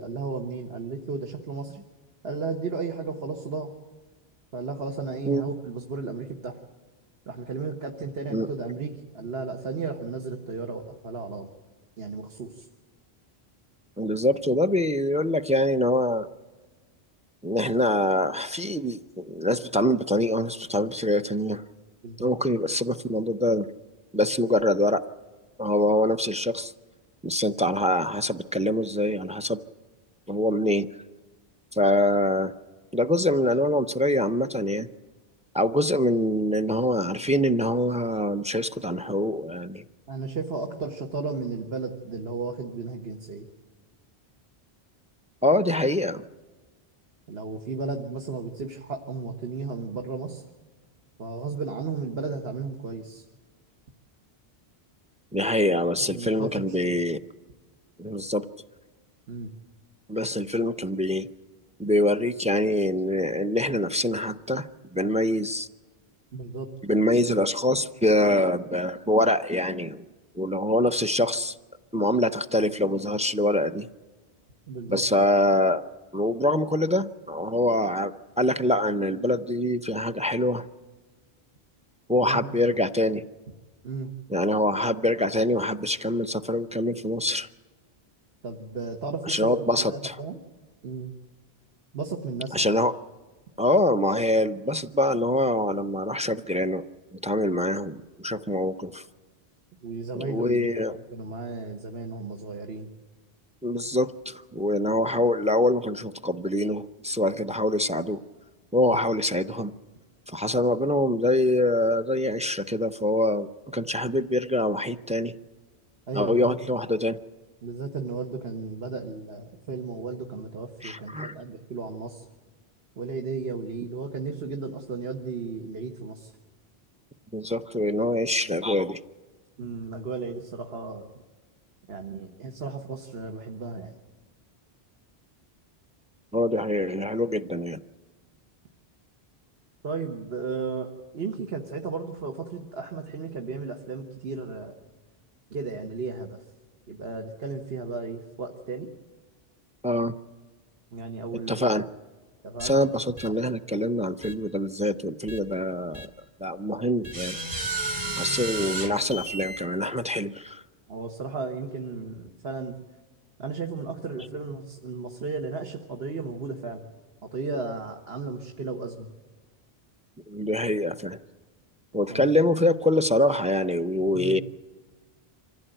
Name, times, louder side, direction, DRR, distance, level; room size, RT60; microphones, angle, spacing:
voice 1, 0.0-1.8 2.2-3.7 4.5-6.6 7.3-11.5 12.0-12.7 22.0-22.3 40.1-43.5 47.3-50.4 51.2-53.2 56.1-57.0 59.3-59.5 66.3-66.7 74.7-75.3 82.2-82.5 83.8-84.1 88.4-90.4 90.8-91.1 91.9-92.7 99.8-102.9 108.8-109.0 116.1-116.6 117.6-122.2 123.0-126.3 129.6-131.1 131.9-133.9 139.8-144.8 145.5-146.4 146.9-148.9 150.9-151.7 152.4-152.9 160.9-162.7 163.4-166.9 167.2-169.1 172.1-172.3 174.1-174.4, right 4 dB, 70° right, 4 dB, 1.5 m, -34 dB
voice 2, 14.0-16.3 17.4-21.6 22.2-23.7 24.1-25.0 25.6-26.7 27.2-29.6 30.3-30.9 31.7-32.5 32.9-34.9 35.5-39.8 45.4-46.2 55.3-57.2 58.0-58.5 60.1-61.3 61.8-65.7 66.8-70.0 70.4-71.6 71.9-73.9 74.9-75.9 76.1-80.6 82.1-83.2 84.3-87.5 89.3-90.2 92.5-92.9 93.6-96.8 97.1-99.0 100.1-101.0 103.6-108.2 108.7-109.7 110.3-115.3 116.1-117.2 120.8-121.3 127.3-129.0 136.3-137.8 149.8-150.1 151.5-151.8 152.6-156.1 156.4-160.6 170.3-171.2 171.9-174.4, left 1 dB, 10° right, 12 dB, 0.4 m, -25 dB
sound 1, 152.6-152.7 153.2-153.3 154.2-154.3 155.3-155.4 155.9-156.1 157.0-159.6, right 2 dB, 40° right, 2.8 m, -32 dB
25.5 x 15.5 x 9.0 m, 1.3 s
omnidirectional pair, 1.1 m